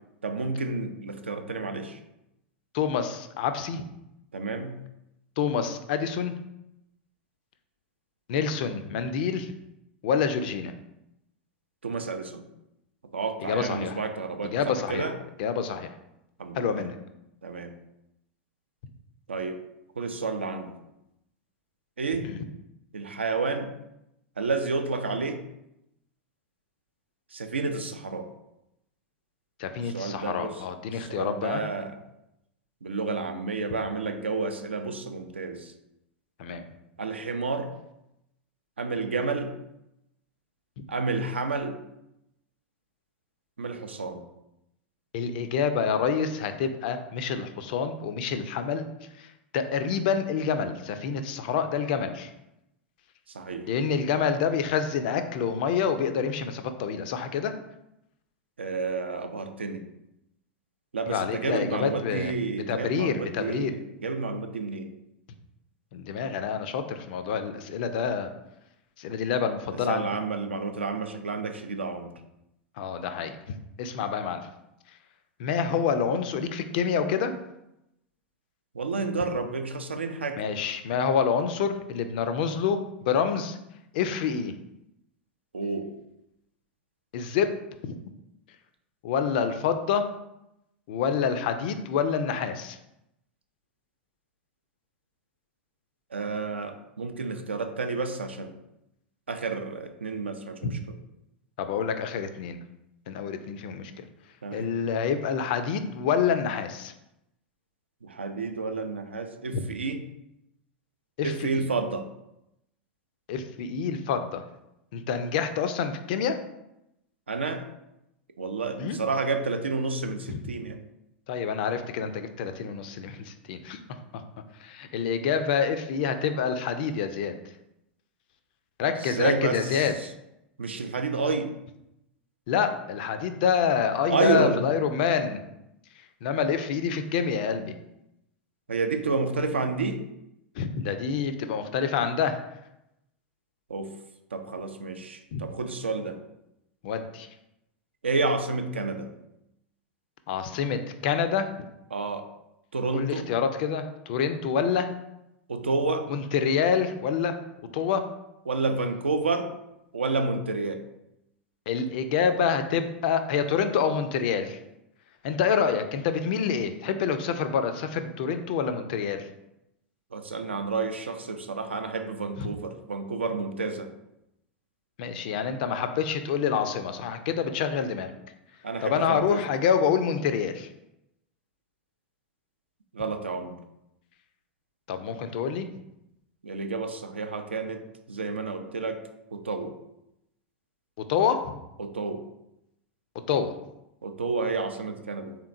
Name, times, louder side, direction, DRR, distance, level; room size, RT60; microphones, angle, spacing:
voice 1, 0.2-2.0 4.3-4.8 11.8-12.5 13.1-15.1 16.4-16.9 17.4-17.7 19.3-19.6 20.0-20.7 22.0-22.3 22.9-23.7 24.4-25.4 27.3-28.3 29.9-30.6 30.9-32.0 32.8-35.7 37.0-37.7 38.8-39.5 40.9-41.8 43.6-44.2 53.3-53.7 58.6-59.8 60.9-64.9 69.7-72.1 78.7-80.4 85.5-85.9 96.1-98.5 99.3-100.8 104.4-104.7 108.0-110.0 111.2-112.1 117.3-117.7 118.4-120.8 129.0-130.1 130.6-131.5 134.1-134.7 138.7-140.0 143.7-144.0 144.3-146.2 148.0-149.1 151.9-152.3 152.7-153.3 155.5-156.1 158.5-159.5 159.9-160.8 170.1-173.9 178.6-179.4 182.9-183.6 186.4-187.8 188.1-189.0 189.3-189.7 191.8-192.2 194.0-195.4, right 3 dB, 80° right, 7 dB, 0.3 m, -30 dB
voice 2, 2.7-3.8 5.4-6.3 8.3-9.5 10.0-10.7 13.4-14.0 14.4-15.1 15.4-15.9 16.5-17.0 22.2-22.4 29.6-31.6 36.4-36.6 40.8-40.9 45.1-48.9 49.2-52.3 53.7-57.5 61.1-62.3 62.7-63.7 65.9-68.3 69.0-70.1 72.8-74.5 75.4-77.3 80.4-83.6 83.9-84.5 87.1-87.6 87.8-88.0 89.0-90.0 90.9-92.8 100.6-100.7 101.6-102.6 103.1-104.1 104.5-106.9 111.2-111.7 113.3-114.4 114.9-116.4 118.8-119.0 120.3-120.4 121.3-123.8 124.6-127.4 128.8-129.9 132.5-135.4 136.2-137.7 140.6-142.4 145.3-145.4 146.8-147.3 150.3-151.7 152.9-154.9 156.1-157.4 157.7-158.0 161.7-164.6 165.2-169.3 172.4-172.5 175.0-178.1 178.8-180.7 184.9-185.7 191.1-191.5 193.3-193.5, left 7 dB, 55° left, 9 dB, 0.3 m, -27 dB
3.4 x 2.9 x 2.5 m, 0.85 s
figure-of-eight pair, 90°, 6 cm